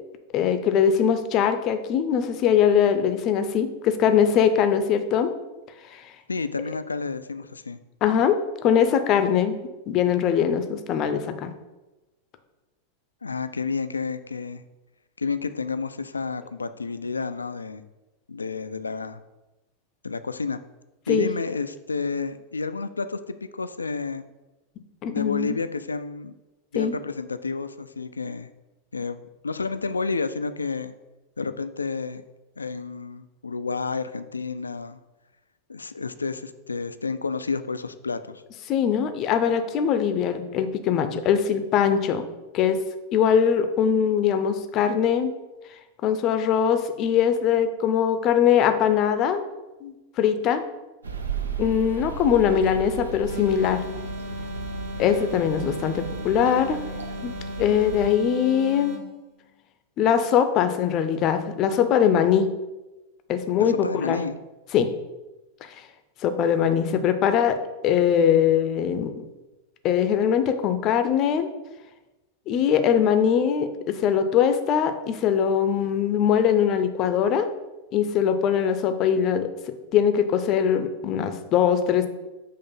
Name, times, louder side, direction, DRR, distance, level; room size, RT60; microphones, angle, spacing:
voice 1, 0.3-5.3 5.9-6.0 8.0-11.5 21.1-21.3 25.0-25.6 26.7-26.9 38.7-42.2 42.5-42.8 43.1-45.3 46.0-49.4 49.8-50.6 51.6-53.8 55.0-56.8 57.2-57.3 57.6-58.9 60.0-62.5 63.3-64.2 64.7-64.9 66.2-67.6 67.8-69.1 69.8-71.5 72.5-77.5 77.9-79.5 79.9-82.1, left 8 dB, 35° left, 9 dB, 0.6 m, -22 dB
voice 2, 6.3-7.8 13.2-14.6 15.2-17.9 18.3-19.2 20.0-20.6 21.1-24.3 25.1-26.3 26.7-28.5 28.9-30.9 31.4-32.2 32.6-35.0 35.7-38.4 63.6-64.3, left 4 dB, 75° left, 12 dB, 0.3 m, -30 dB
sound 1, 51.0-58.1, right 6 dB, 70° right, 0.6 m, -35 dB
sound 2, 53.3-59.2, left 2 dB, 45° right, 1.3 m, -36 dB
5.7 x 3.2 x 5.6 m, 1.1 s
figure-of-eight pair, 90°, 0 cm